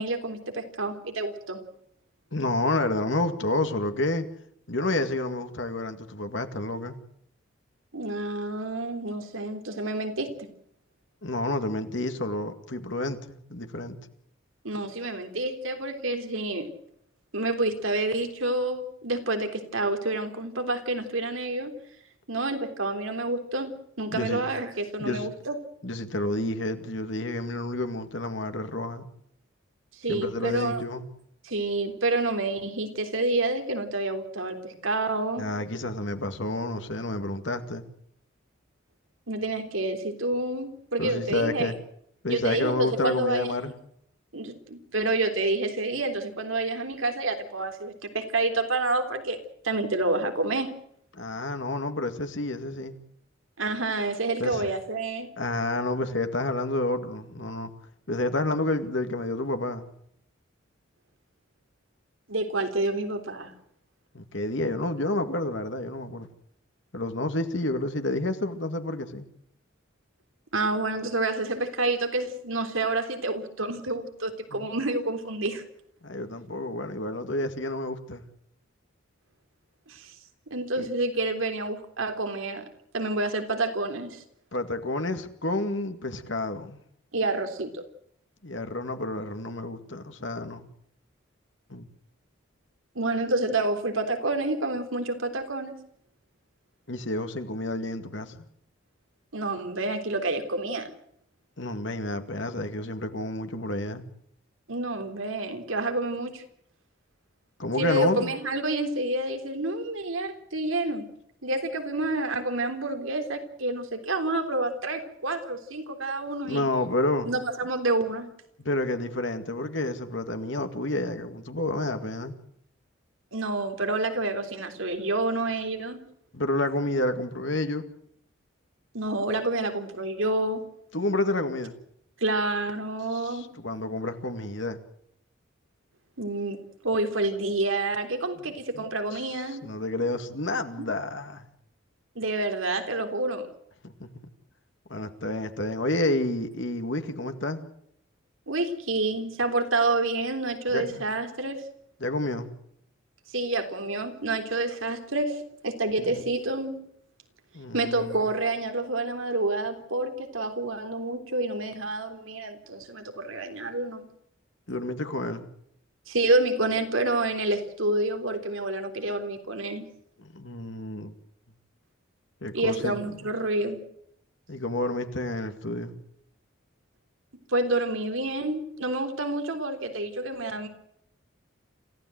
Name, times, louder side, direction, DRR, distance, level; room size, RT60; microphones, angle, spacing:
voice 1, 0.0-1.6 7.9-10.3 14.6-16.7 17.3-21.7 22.3-25.6 30.0-30.8 31.4-35.4 39.3-41.7 42.3-43.7 44.3-49.4 49.6-50.7 53.6-55.3 62.3-63.5 70.5-75.6 79.9-80.1 80.5-82.7 82.9-84.2 87.1-87.8 93.0-95.7 99.3-100.9 104.7-106.4 107.8-111.0 111.4-116.6 117.3-118.3 123.3-126.0 128.9-130.6 132.2-133.5 136.2-139.6 142.2-143.5 148.5-151.6 153.3-156.8 157.7-164.1 166.1-169.9 172.5-173.8 177.5-180.7, right 2 dB, 85° right, 6 dB, 3.5 m, -28 dB
voice 2, 2.3-4.3 4.7-7.0 11.2-14.0 24.1-24.5 25.0-25.3 25.8-29.1 30.1-31.1 35.4-37.9 41.0-41.8 42.2-43.7 51.1-53.0 54.4-54.7 55.4-57.7 58.1-59.9 64.1-66.3 66.9-69.3 74.5-74.7 76.0-78.2 80.8-80.9 84.5-86.8 88.4-90.7 91.7-91.9 96.9-98.5 101.6-104.1 107.6-108.3 116.5-117.3 118.6-122.4 126.3-127.9 130.9-131.8 133.1-134.8 138.4-138.5 138.8-138.9 139.1-139.4 139.6-141.4 143.8-144.1 144.9-147.6 150.7-151.0 152.0-152.5 156.0-156.1 157.5-158.2 164.7-165.5 170.2-171.1 172.4-173.0 173.2-173.3 174.5-176.0, left 2 dB, 65° left, 7 dB, 2.1 m, -29 dB
27.0 x 15.5 x 7.8 m, 0.71 s
head